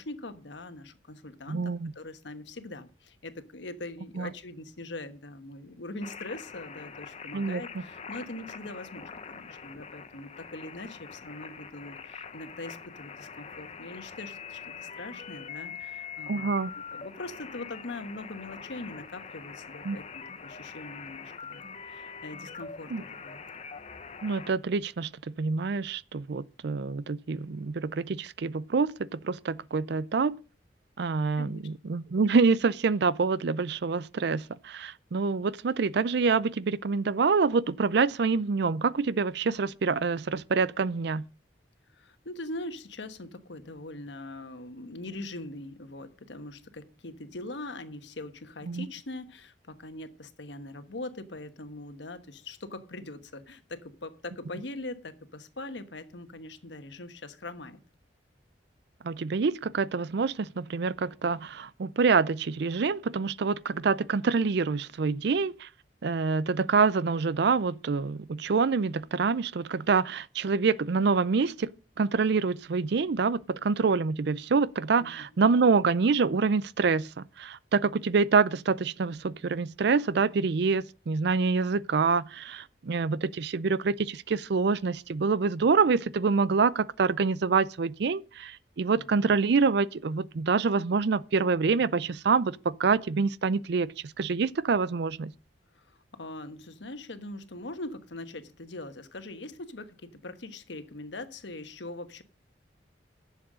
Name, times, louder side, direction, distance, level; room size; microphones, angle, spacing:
voice 1, 0.0-16.6 16.9-23.4 31.4-31.6 41.9-57.8 75.0-75.3 89.0-89.4 95.7-102.2, left 2 dB, 85° left, 1.3 m, -42 dB
voice 2, 1.5-1.9 4.2-4.3 7.3-7.6 16.3-16.7 19.8-20.0 22.9-23.0 24.2-30.3 31.0-41.3 48.7-48.9 59.0-65.7 66.0-71.7 72.0-95.3, right 4 dB, 65° right, 0.5 m, -26 dB
sound 1, 6.0-24.5, left 6 dB, 40° left, 0.8 m, -44 dB
11.5 x 7.2 x 6.2 m
head